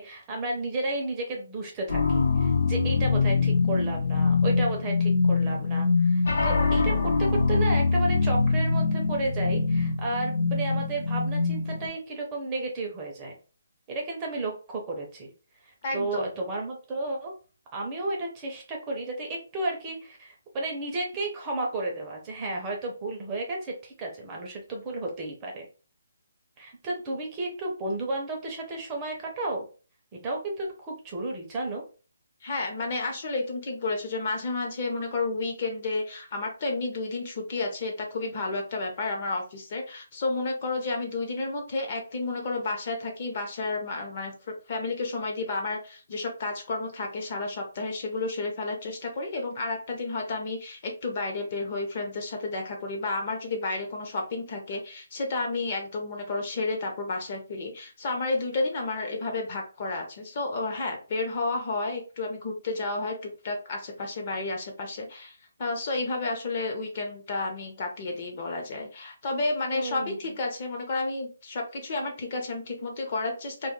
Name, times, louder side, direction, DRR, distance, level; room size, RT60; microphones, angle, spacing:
voice 1, 0.0-13.4 13.9-15.3 15.6-17.3 17.7-25.7 26.6-29.7 30.2-31.8 69.7-70.2, right 2 dB, 15° right, 0 dB, 0.5 m, -33 dB
sound 1, 1.9-11.9, left 4 dB, 65° left, 0.9 m, -24 dB
voice 2, 15.8-16.3 32.4-73.7, left 3 dB, 35° left, 1 dB, 0.6 m, -31 dB
2.2 x 2.1 x 3.0 m, 0.36 s
hypercardioid pair, 170°, 0 cm